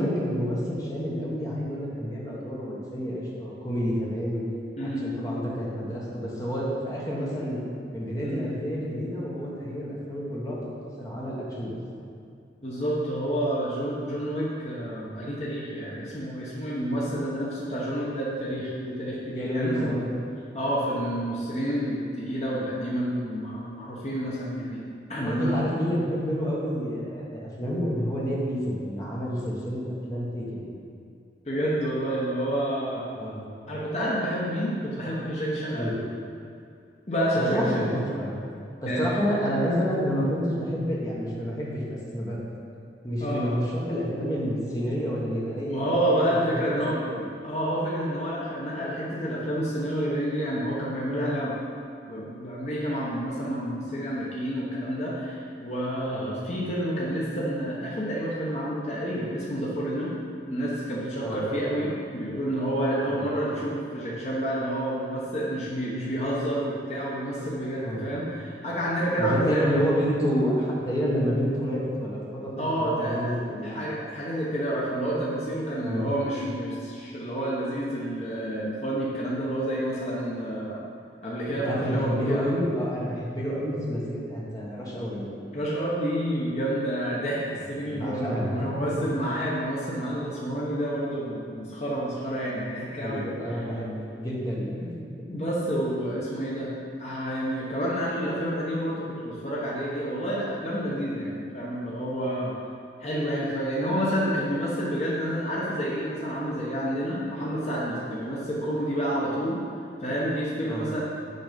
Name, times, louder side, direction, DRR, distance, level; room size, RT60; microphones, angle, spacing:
voice 1, 0.0-4.4 5.0-7.6 7.9-10.6 11.0-11.8 19.3-20.1 25.2-30.7 33.1-33.4 35.7-36.0 37.4-38.4 38.8-41.9 42.1-42.4 43.0-47.3 56.1-56.3 61.2-61.4 63.1-63.2 67.8-68.0 69.2-72.5 72.8-73.9 75.8-76.1 81.5-85.3 87.8-89.0 93.0-95.1 110.7-110.9, equal, 20° left, -5 dB, 1.3 m, -29 dB
voice 2, 12.6-20.0 20.5-24.8 25.1-25.6 31.4-33.1 33.7-35.9 37.1-37.8 38.9-39.1 43.2-43.5 45.7-47.0 47.4-51.6 52.1-60.1 60.5-69.7 72.6-73.2 73.6-80.8 81.2-82.4 85.5-93.2 93.5-93.7 95.3-96.7 97.0-102.6 103.0-109.6 110.0-111.0, equal, 35° left, -6 dB, 0.9 m, -29 dB
6.6 x 4.9 x 5.0 m, 2.4 s
head